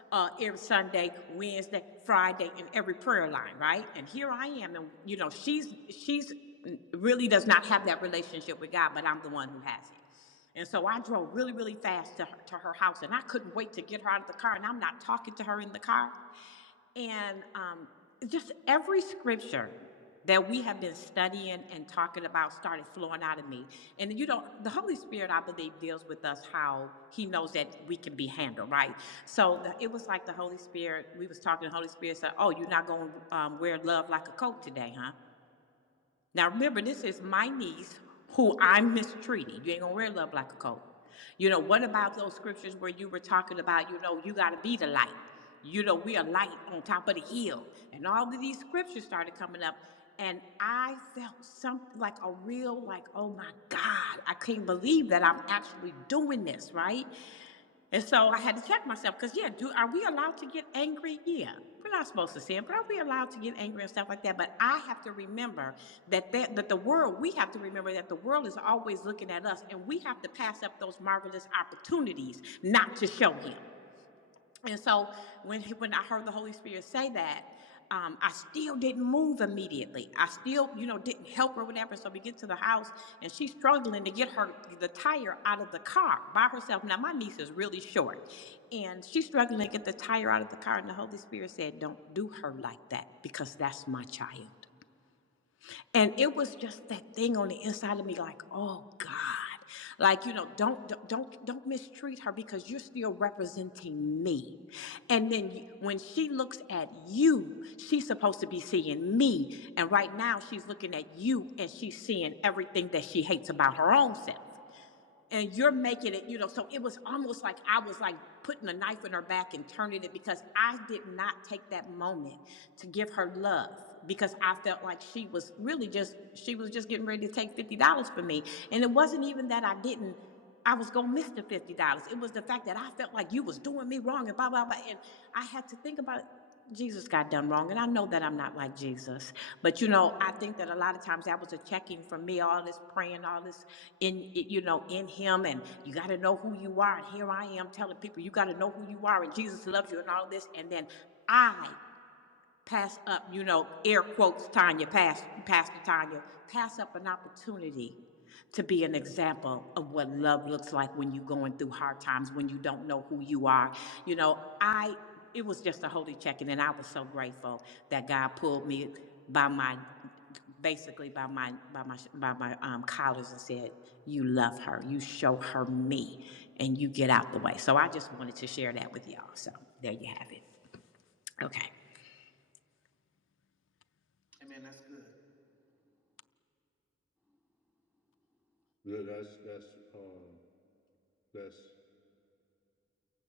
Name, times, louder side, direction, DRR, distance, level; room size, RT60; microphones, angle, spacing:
voice 1, 0.1-6.3 6.6-9.8 10.6-16.6 17.0-17.9 18.2-19.7 20.2-35.1 36.3-38.0 38.3-40.8 41.1-45.1 45.6-47.6 47.9-49.7 50.2-51.3 51.6-57.6 57.9-61.6 61.8-73.6 74.6-77.4 77.7-93.0 93.3-94.5 95.6-114.4 114.7-114.8 115.3-123.7 124.0-130.1 130.6-136.2 136.7-151.0 151.3-151.7 152.7-155.2 155.5-156.2 156.5-157.9 158.3-165.0 165.3-168.9 169.3-169.8 170.3-173.7 174.1-179.5 179.8-180.4 181.4-181.7, left 6 dB, 85° left, 11 dB, 0.5 m, -32 dB
voice 2, 184.3-186.3 187.2-188.7, equal, 10° right, 1 dB, 2.6 m, -59 dB
voice 3, 188.8-190.4 191.3-191.7, left 2 dB, 25° left, 5 dB, 0.8 m, -46 dB
29.5 x 22.5 x 8.2 m, 2.9 s
head